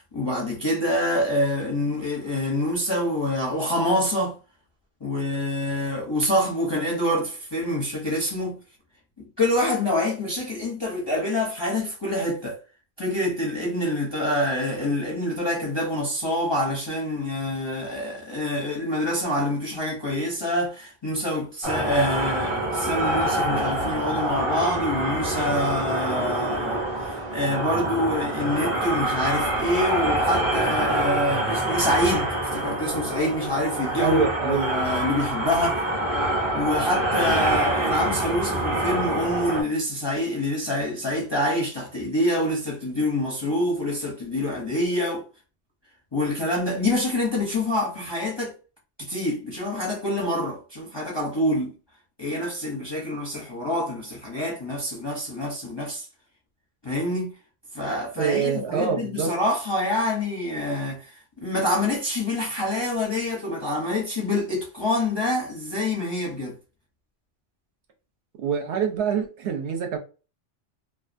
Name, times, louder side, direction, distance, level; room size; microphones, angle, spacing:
voice 1, 0.0-4.4 5.0-8.6 9.2-12.6 13.0-35.9 36.5-45.2 46.1-48.5 49.0-51.7 52.2-56.1 56.8-57.3 57.7-66.5, left 1 dB, 35° left, 0.4 m, -26 dB
sound 1, 21.6-39.6, right 1 dB, 35° right, 0.5 m, -26 dB
voice 2, 34.0-34.7 58.2-59.3 68.4-70.0, right 6 dB, 70° right, 0.8 m, -25 dB
2.3 x 2.3 x 2.5 m
omnidirectional pair, 1.2 m